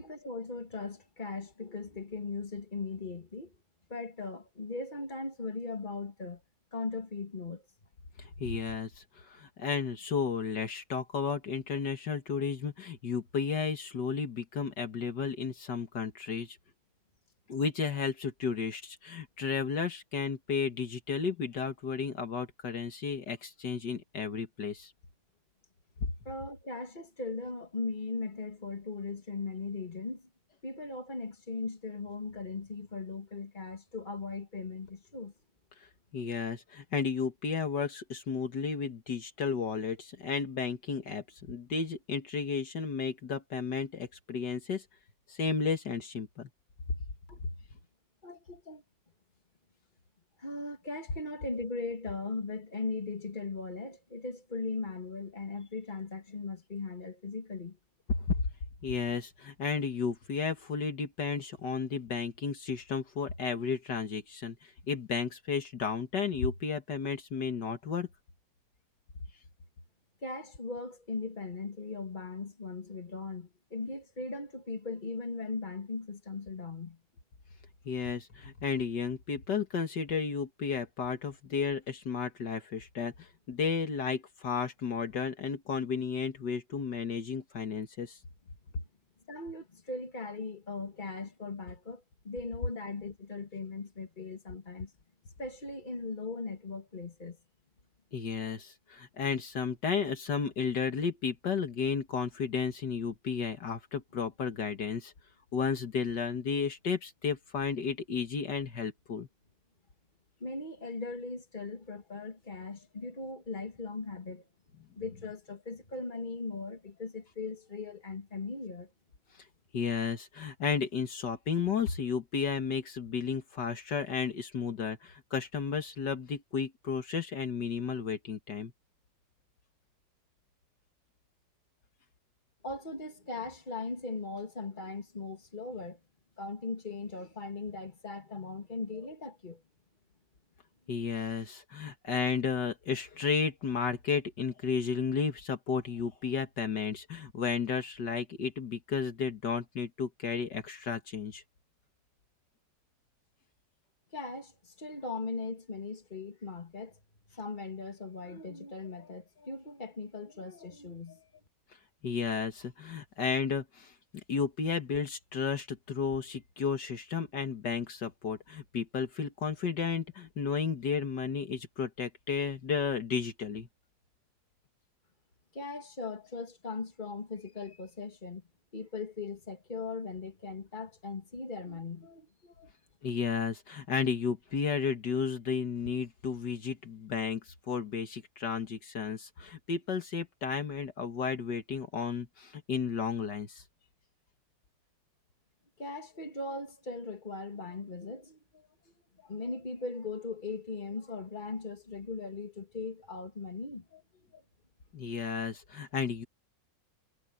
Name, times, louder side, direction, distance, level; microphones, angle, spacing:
voice 1, 0.0-3.6 3.9-6.4 6.7-7.7 26.2-30.3 30.6-35.3 47.3-47.4 48.2-48.8 50.4-57.8 70.2-77.0 89.3-94.9 95.4-97.4 110.4-114.5 115.0-118.9 132.6-136.0 136.4-139.6 154.1-157.0 157.4-161.3 175.5-178.4 178.7-182.7 195.8-198.7 199.1-204.0 204.3-204.4, left 3 dB, 25° left, 2.5 m, -39 dB
voice 2, 8.2-16.6 17.5-24.9 35.8-35.9 36.1-44.8 45.3-46.5 58.3-58.4 58.8-68.1 77.9-88.2 98.1-105.1 105.5-109.3 119.7-128.7 140.9-151.4 162.0-173.7 183.0-193.6 204.9-206.3, left 6 dB, 70° left, 2.3 m, -33 dB
omnidirectional pair, 2.0 m